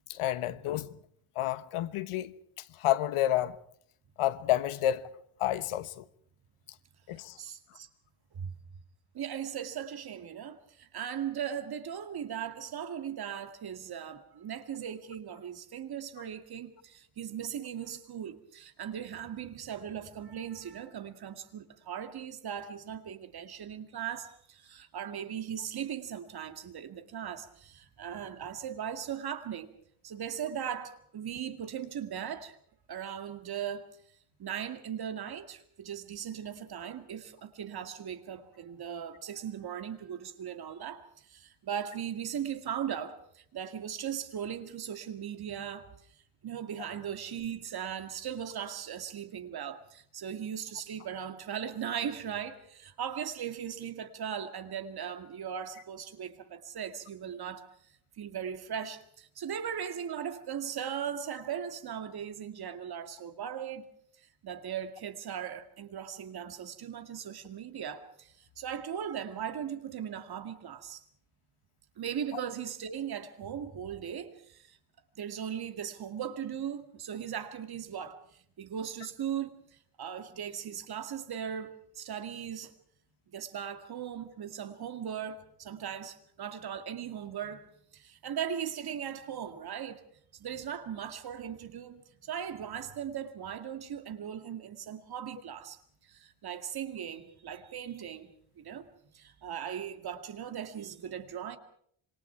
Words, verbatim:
and those uh, completely harmed their uh, or damaged their eyes also. It's Yeah, it's, it's such a shame, you know. And uh, they told me that it's not only that his uh, neck is aching or his fingers were aching, he's missing even school. And there have been several of complaints, you know, coming from school authorities that he's not paying attention in class, or maybe he's sleeping sometimes in the in the class. And I said, why is so happening? So they said that we put him to bed around uh, nine in the night, which is decent enough a time if a kid has to wake up in the six in the morning to go to school and all that. But we recently found out that he was just scrolling through social media, you know, behind those sheets and still was not uh, sleeping well. So he used to sleep around twelve at night, right? Obviously, if you sleep at twelve and then um, you are supposed to wake up at six, you will not feel very fresh. So they were raising a lot of concerns, and parents nowadays in general are so worried that their kids are engrossing themselves too much in social media. So I told them, why don't you put him in a hobby class? Maybe because he's staying at home whole day, there's only this homework to do. So his activity is what? He goes to school, uh, he takes his classes there, studies, gets back home with some homework, sometimes not at all any homework. And then he's sitting at home, right? So there is not much for him to do. So I advised them that why don't you enroll him in some hobby class? Like singing, like painting, you know. Uh, I got to know that he's good at drawing.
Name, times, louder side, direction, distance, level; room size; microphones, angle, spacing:
voice 1, 0.1-0.9 1.3-2.3 2.8-3.6 4.2-5.0 5.4-6.0 7.1-7.4, left 13 dB, 85° left, 1.3 m, -29 dB
voice 2, 7.4-7.9 8.3-8.5 9.1-29.7 30.0-32.6 32.9-33.9 34.4-45.9 46.4-57.6 58.2-63.9 64.2-71.0 72.0-74.8 75.2-82.7 83.3-87.6 87.9-90.0 90.3-98.3 98.6-98.9 99.1-101.6, right 8 dB, 50° right, 2.2 m, -38 dB
26.5 x 24.0 x 4.6 m
cardioid pair, 160°, 49 cm